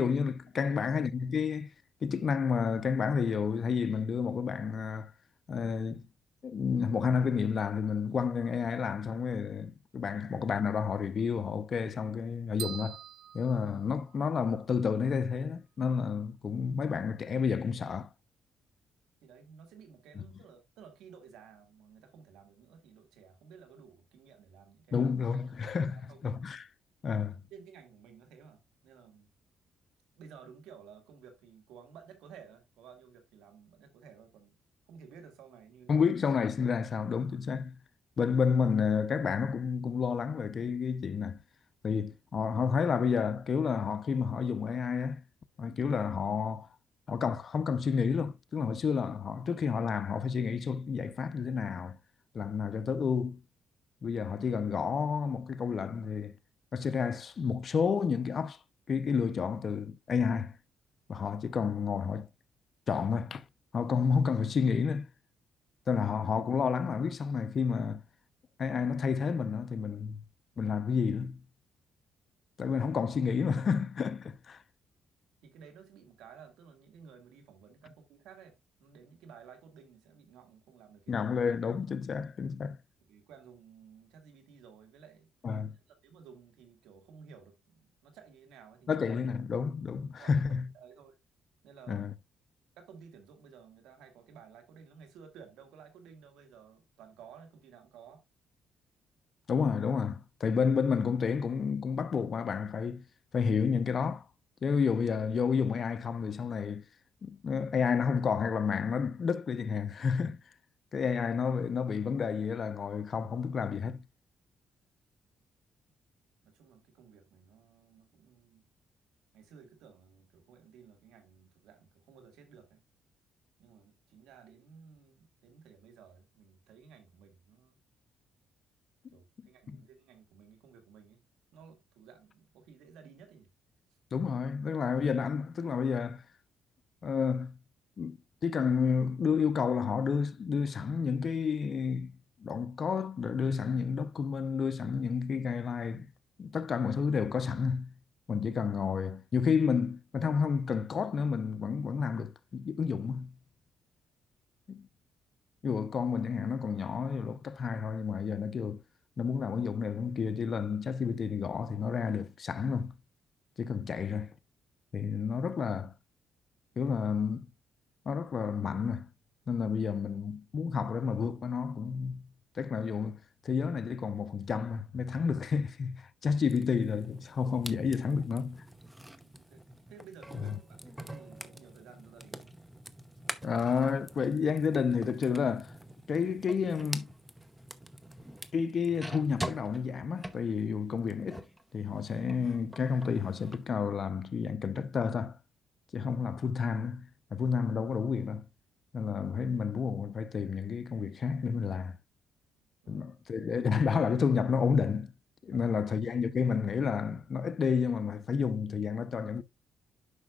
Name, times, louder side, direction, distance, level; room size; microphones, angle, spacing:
voice 1, 0.0-1.7 2.0-5.1 5.5-6.1 6.4-13.0 13.3-18.1 24.9-26.7 27.0-27.4 35.9-37.8 38.2-41.4 41.8-45.2 45.6-46.7 47.1-52.0 52.3-53.4 54.0-56.3 56.7-58.6 58.9-60.5 61.1-62.3 62.9-63.4 63.7-65.1 65.9-68.0 68.6-70.2 70.6-71.4 72.6-74.6 81.1-82.8 85.4-85.7 88.9-90.7 91.9-92.1 99.5-103.0 103.3-104.2 104.6-106.8 107.2-110.4 110.9-114.1 129.7-129.8 134.1-136.2 137.0-137.6 138.0-146.1 146.4-148.0 148.3-153.4 154.7-154.9 155.6-158.8 159.2-163.0 163.6-164.3 164.9-165.9 166.8-167.5 168.1-169.1 169.5-178.6 180.3-180.5 183.4-185.7 186.1-187.1 188.5-191.5 191.7-195.4 195.9-198.5 198.9-202.0 202.9-205.1 205.4-209.4, left 6 dB, 50° left, 0.7 m, -30 dB
sound 1, 12.6-14.5, right 11 dB, 70° right, 0.5 m, -44 dB
voice 2, 19.2-25.1 25.7-26.2 27.5-29.3 30.2-34.6 34.9-36.1 75.4-81.3 83.0-89.0 90.2-91.1 91.6-92.1 92.8-98.2 116.4-118.6 119.3-122.8 123.6-127.8 129.1-131.2 131.5-133.5 179.2-179.6 179.9-182.5 202.6-203.1 205.5-205.7, right 6 dB, 90° right, 2.0 m, -55 dB
sound 2, 176.5-191.6 192.0-193.6, right 1 dB, 5° right, 0.8 m, -45 dB
9.7 x 6.1 x 2.4 m
cardioid pair, 90°, 0 cm